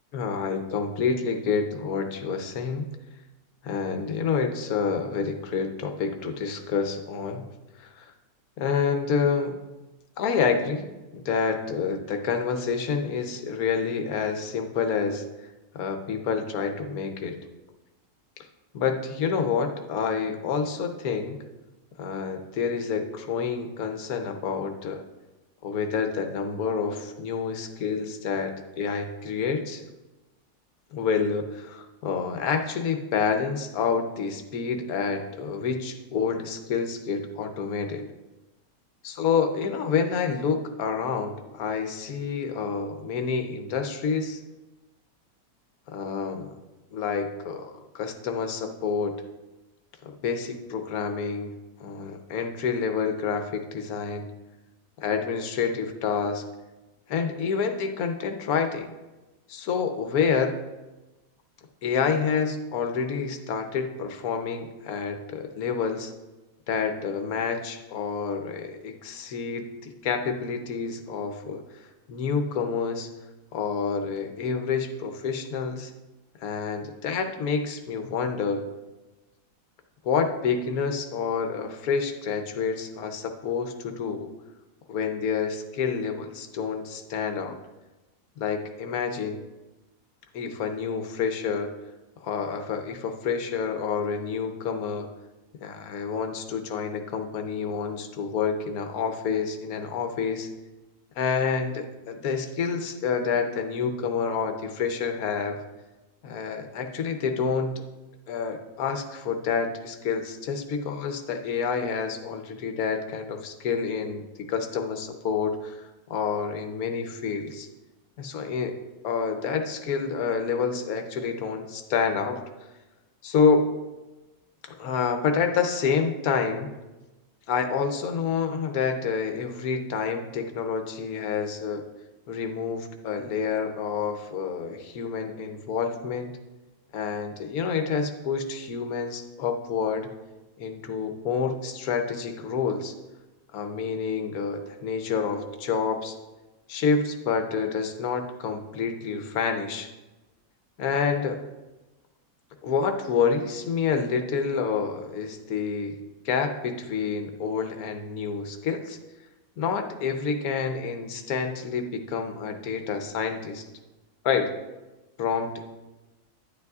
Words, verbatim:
Uh, I completely get what you are saying, and you know, it's a very great topic to discuss on. And uh, I agree that uh, the conversation is really as simple as uh, people try to make it. But you know what? I also think uh, there is a growing concern about uh, whether the number of new skills that A I creates will uh, actually balance out the speed at uh, which old skills get automated. So, you know, when I look around, I see uh, many industries um, like uh, customer support, uh, basic programming, uh, entry level graphic design, administrative tasks, and even the content writing. So, where A I has already started performing at uh, levels that uh, match or uh, exceed the capabilities of uh, newcomers or uh, average professionals, and that makes me wonder what beginners or uh, fresh graduates are supposed to do when their skill levels don't stand out. Like, imagine if a new fresher or if a, if a fresher or a newcomer uh, wants to join a company, wants to work in an office in an office, and the skills uh, that the newcomer or the fresher have, uh, actually they don't uh, ask for that skills just because the A I has already that kind of skill in the customer support or in many fields. So eh, uh, that skill uh, levels actually don't stand out. So, uh, but at the same time, I also know that uh, every time technology has uh, removed a layer of uh, human involvement, and you know it has pushed humans upward into more strategic roles, uh, meaning uh, the nature of jobs shifts but uh, does not completely vanish. And what worries me a little uh, is the gap between old and new skills. Not every can instantly become a data scientist, right? Prompt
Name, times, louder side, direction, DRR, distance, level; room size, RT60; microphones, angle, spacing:
voice 1, 0.1-2.9 3.6-7.4 7.8-8.1 8.6-9.6 10.2-10.9 11.1-15.3 15.7-17.4 18.4-18.5 18.7-21.4 22.0-25.0 25.6-29.8 30.9-38.1 39.0-44.4 45.9-46.5 46.9-49.2 50.0-51.5 51.8-54.3 55.0-56.4 57.1-58.9 59.5-60.6 61.8-66.1 66.7-71.6 72.1-73.1 73.5-75.9 76.4-78.6 80.0-84.3 84.9-87.6 88.4-89.4 90.3-91.7 92.2-95.1 95.6-100.5 101.2-105.6 106.2-107.8 108.3-117.7 118.2-118.8 119.0-122.4 123.2-123.7 124.6-126.7 127.5-131.8 132.3-136.3 136.9-140.1 140.6-142.9 143.5-146.2 146.7-149.9 150.8-151.4 152.6-156.0 156.2-159.0 159.6-163.7 164.2-164.5 165.2-165.6, left 6 dB, 75° left, 6 dB, 1.3 m, -28 dB
10.0 x 9.3 x 2.4 m, 1.1 s
omnidirectional pair, 1.6 m